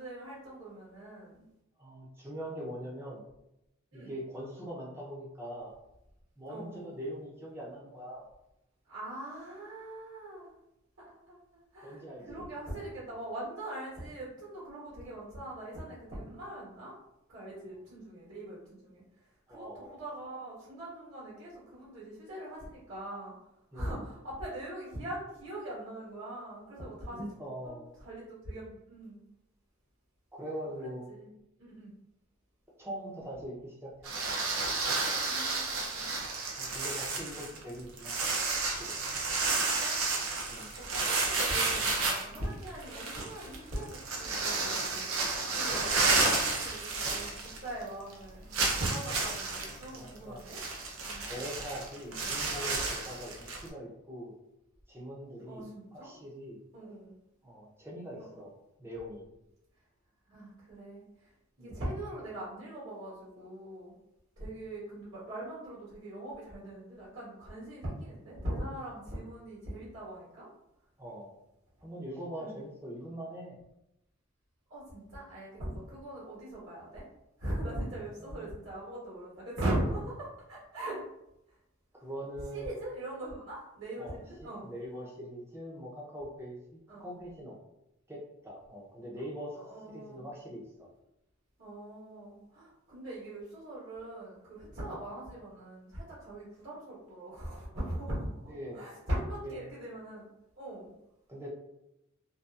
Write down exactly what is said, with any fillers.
어, 중요한 게 뭐냐면 이게 권수가 많다 보니까 뭐 하는지도 어. 내용이 기억이 안 나는 거야. 아, 뭔지 그런 게 알지? 확실했겠다. 와, 완전 알지. 웹툰도 그런 거 되게 많잖아. 나 예전에 그 덴마였나? 그 알지? 웹툰 중에, 네이버 웹툰 중에. 그것도 어, 보다가 중간중간에 계속 그분도 이제 휴재를 하시니까 음, 앞에 내용이 기억, 기억이 안 나는 거야. 그래서 뭐 다시 어, 달리 또 되게, 음, 그랬지. 그래가지고 음, 음. 처음부터 다시 읽기 시작했어. 어, 근데 다시 읽어도 재미있나? 그치? 음, 오빠도 그 하나님이 엄청난 인터넷 진짜의 마음을 들어봤다는데 그런 거 맞아. 궁금하네. 대사지, 인물의 대사가 깊이가 있고, 어 지문들이 진짜? 확실히, 응. 어, 재미가 응. 어. 있어, 내용이. 아 그래. 이게 음, 책으로 내가 안 읽어봐가지고 되게 근데 말, 말만 들어도 되게 영업이 잘 되는데 약간 관심이 생기는데 대사랑 지문이 재밌다고 하니까. 어, 한번 읽어봐, 응. 재밌어, 읽을만해. 어 진짜? 알겠어. 그거는 어디서 봐야 돼? 나 진짜 웹소설 진짜 아무것도 모른다. 그치? 그거는, 시리즈 이런 거 줬나? 네이버 어, 시리즈? 시, 어. 네이버 시리즈, 뭐 카카오 페이지, 어. 카카오 페이지는 없겠다. 어, 근데 네이버 어. 시리즈는 어. 확실히 있어. 어. 근데 이게 웹소설은 그 회차가 많아지면은 살짝 가격이 부담스럽더라고. 근데 천몇 개 이게, 이렇게 되면은 어. 근데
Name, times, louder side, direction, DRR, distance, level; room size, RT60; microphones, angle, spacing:
voice 1, 0.0-1.4 3.9-4.1 6.5-6.8 8.9-10.5 11.1-11.4 11.7-16.9 17.3-19.0 19.5-23.3 23.7-27.2 27.6-27.7 28.0-29.2 30.8-31.3 31.6-31.9 35.3-36.3 38.2-38.3 39.4-40.0 40.3-40.5 40.8-48.5 48.8-50.6 51.0-51.2 52.0-52.3 55.4-56.1 56.7-57.1 58.2-58.3 60.3-61.3 61.6-63.9 64.4-70.5 72.4-72.5 74.7-77.1 77.4-81.0 82.5-84.7 86.9-87.0 89.5-90.2 91.6-100.3 100.6-100.9, right 1 dB, 60° right, -8 dB, 1.1 m, -41 dB
voice 2, 1.8-3.2 3.9-5.7 6.4-8.3 11.8-12.5 19.5-20.0 23.7-24.0 27.1-27.9 30.3-31.1 32.8-33.9 34.6-34.7 36.6-38.3 38.8-39.0 40.5-40.7 45.9-46.2 49.5-50.4 51.3-54.3 54.9-56.6 57.4-58.5 58.8-59.3 61.6-61.8 71.0-71.3 71.8-73.6 78.0-78.5 81.9-82.7 84.0-87.6 88.1-89.6 89.9-90.9 98.5-98.9 99.4-99.6 101.3-101.5, equal, 10° right, -4 dB, 0.5 m, -42 dB
sound 1, 34.0-47.8 48.1-48.2 48.5-53.7, right 3 dB, 80° right, 0.6 m, -31 dB
2.6 x 2.4 x 2.3 m, 0.86 s
head